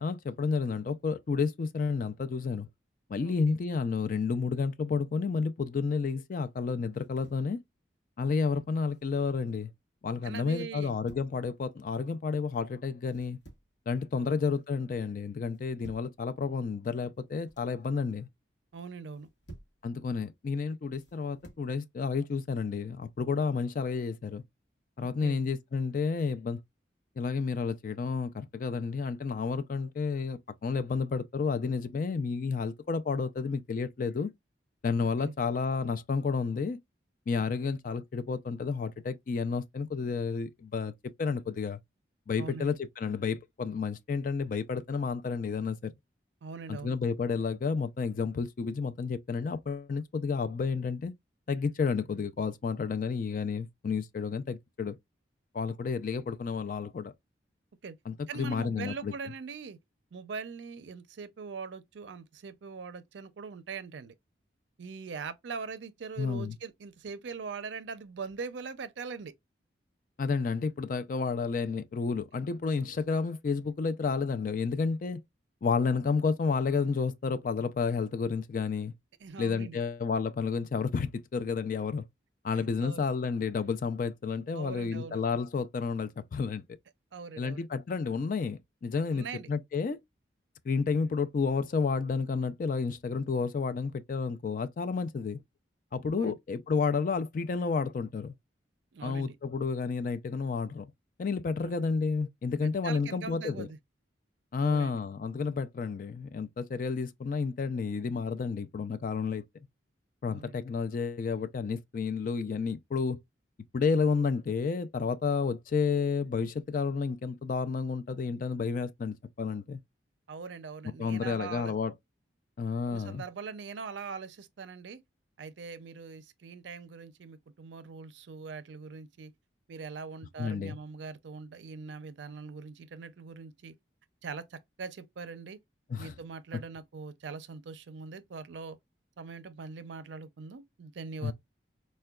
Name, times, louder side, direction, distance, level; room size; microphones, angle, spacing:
voice 1, 0.0-2.7 3.1-7.6 8.2-9.7 10.0-13.4 13.9-18.3 19.8-24.4 25.0-26.6 27.2-34.3 34.8-36.8 37.3-40.9 41.2-41.8 42.3-45.9 46.7-51.1 51.5-55.0 55.5-57.1 58.1-59.1 66.2-66.6 70.2-75.2 75.6-78.9 79.4-82.1 82.4-86.6 87.4-90.0 90.6-95.4 95.9-98.3 99.0-100.9 101.2-103.7 104.5-109.4 110.2-113.2 113.7-119.8 121.0-121.9 122.6-123.2 130.4-130.8 135.9-136.1 141.2-141.3, left 5 dB, 45° left, 0.3 m, -31 dB
sound 1, 6.9-7.5 8.8-9.5 10.7-11.3 13.0-13.8 14.2-14.6 15.5-16.2 17.2-17.7 19.0-19.8 20.9-21.7, right 2 dB, 70° left, 1.0 m, -54 dB
voice 2, 10.2-10.9 18.7-19.3 25.0-25.4 35.0-35.3 37.6-37.7 42.4-42.7 46.4-47.0 57.8-58.0 58.3-59.8 60.1-64.1 64.8-69.3 79.2-79.8 82.8-83.0 84.5-85.2 87.1-87.6 89.1-89.5 96.2-96.4 98.9-99.4 101.6-101.7 102.6-103.8 104.6-105.0 110.3-110.6 120.3-121.7 122.9-125.0 125.4-129.3 129.7-133.7 134.2-135.6 136.0-138.8 139.2-141.3, right 5 dB, 75° right, 0.4 m, -42 dB
4.4 x 2.2 x 2.3 m
head